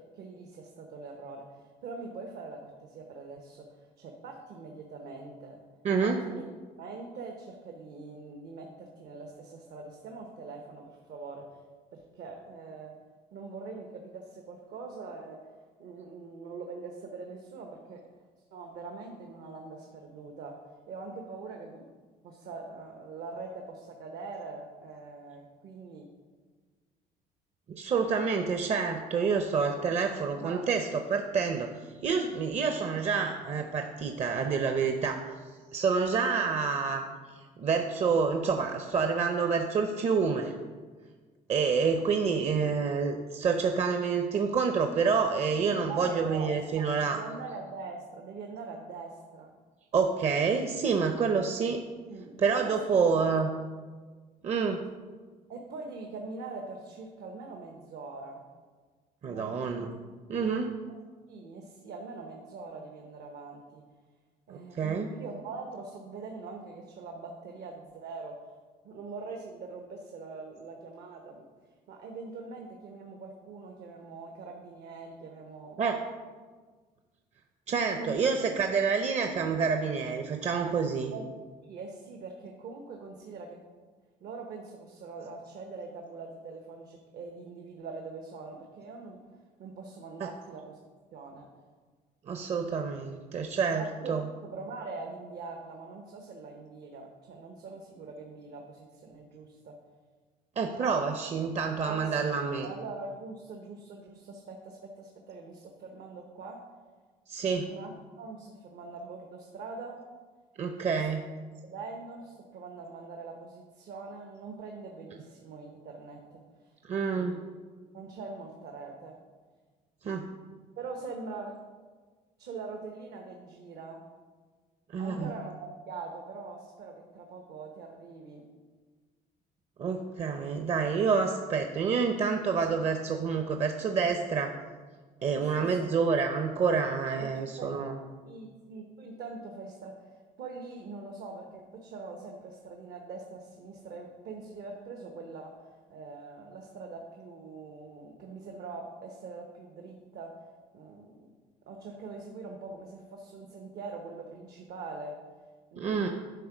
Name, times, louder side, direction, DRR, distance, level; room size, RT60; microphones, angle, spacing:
voice 1, 0.1-5.6 6.0-6.4 6.8-11.6 11.9-12.9 13.3-15.4 15.8-18.0 18.5-20.5 20.9-21.9 22.2-26.1 30.3-30.9 36.3-36.5 41.6-42.0 45.5-49.5 51.6-51.7 52.0-53.2 55.5-58.4 59.3-59.9 60.3-60.6 60.9-61.0 61.3-63.8 64.5-68.5 68.8-75.8 77.9-78.1 81.1-81.2 81.6-83.6 84.2-89.2 89.6-90.8 91.1-91.5 93.8-99.8 101.9-102.2 102.6-106.6 107.6-110.0 110.7-111.0 111.6-116.7 117.1-117.4 117.9-119.2 120.8-121.6 122.4-124.0 125.0-128.4 135.3-135.7 137.2-137.8 138.3-150.5 150.7-151.3 151.7-155.1 155.7-156.1, right 4 dB, 75° right, 3 dB, 1.0 m, -43 dB
voice 2, 5.8-6.2 27.7-37.0 37.3-40.5 41.5-47.2 49.9-51.8 52.4-53.5 54.4-54.8 59.2-60.0 60.3-60.7 64.5-65.1 75.8-76.0 77.7-81.1 90.2-90.3 92.3-94.3 100.6-102.7 107.3-107.7 110.6-111.2 116.8-117.4 120.0-120.3 124.9-125.3 129.8-134.5 135.2-138.0 155.8-156.1, right 5 dB, 40° right, 5 dB, 0.6 m, -28 dB
10.5 x 3.8 x 6.0 m, 1.5 s
cardioid pair, 110°, 17 cm